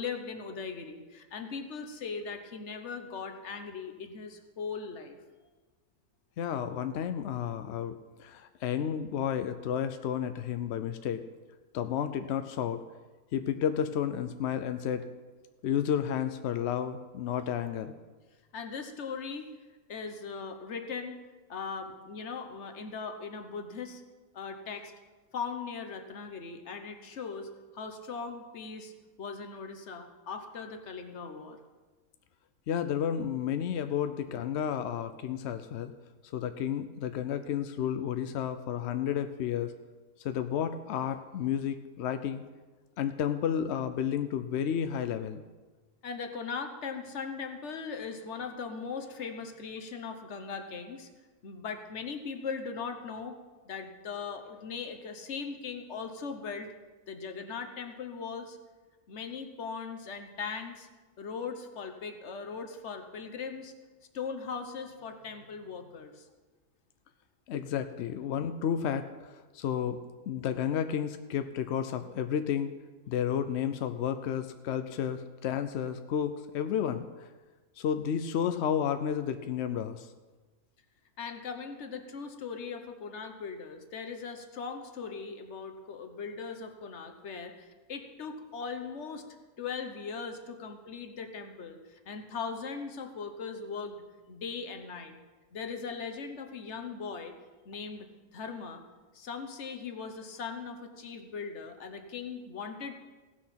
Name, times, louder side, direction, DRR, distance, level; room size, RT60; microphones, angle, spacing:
voice 1, 0.0-5.2 18.5-19.5 19.9-21.2 21.5-24.0 24.3-24.9 25.3-28.9 29.2-31.6 46.0-51.1 51.4-53.4 53.6-56.7 57.1-58.6 59.1-60.9 61.2-63.7 64.1-66.3 81.2-89.3 89.6-94.0 94.3-95.1 95.5-97.3 97.6-98.8 99.1-102.9, left 5 dB, 50° left, 6 dB, 1.2 m, -39 dB
voice 2, 6.4-11.2 11.7-12.8 13.3-15.1 15.6-17.9 32.7-35.9 36.2-39.7 40.2-42.4 43.0-45.4 67.5-70.0 70.3-72.7 73.1-77.3 77.8-80.1, left 8 dB, 70° left, 9 dB, 0.6 m, -31 dB
16.5 x 6.2 x 5.8 m, 1.3 s
omnidirectional pair, 1.6 m